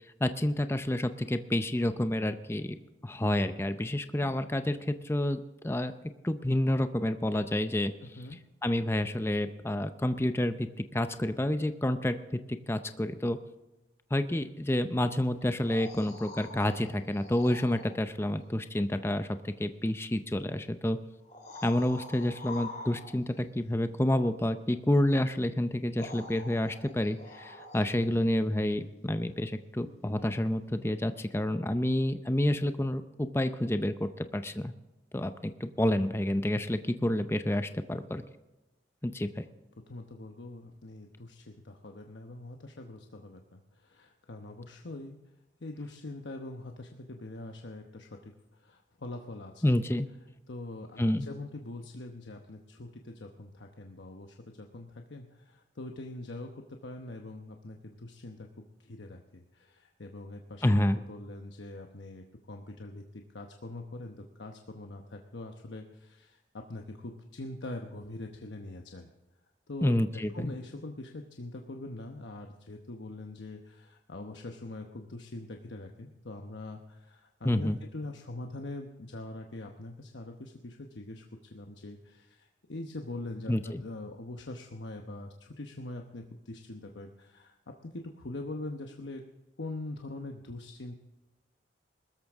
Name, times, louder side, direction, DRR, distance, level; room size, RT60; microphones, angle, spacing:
voice 1, 0.2-2.7 3.0-5.9 6.2-7.9 8.6-13.4 14.1-21.0 21.6-34.7 35.1-38.2 39.0-39.4 49.6-50.1 51.0-51.3 60.6-61.0 69.8-70.5 77.4-77.8 83.5-83.8, left 1 dB, 15° left, 9 dB, 0.6 m, -29 dB
voice 2, 8.0-8.4 39.9-45.2 45.6-49.6 50.5-60.6 60.9-69.1 69.7-81.2 81.5-87.6 87.8-89.2 89.6-91.0, left 2 dB, 80° left, 3 dB, 1.0 m, -43 dB
sound 1, 15.4-18.0 19.8-19.9 21.2-23.4 25.3-25.4 25.9-28.1 31.2-31.3, left 2 dB, 40° left, 3.0 m, -45 dB
21.0 x 13.5 x 3.6 m, 1.0 s
head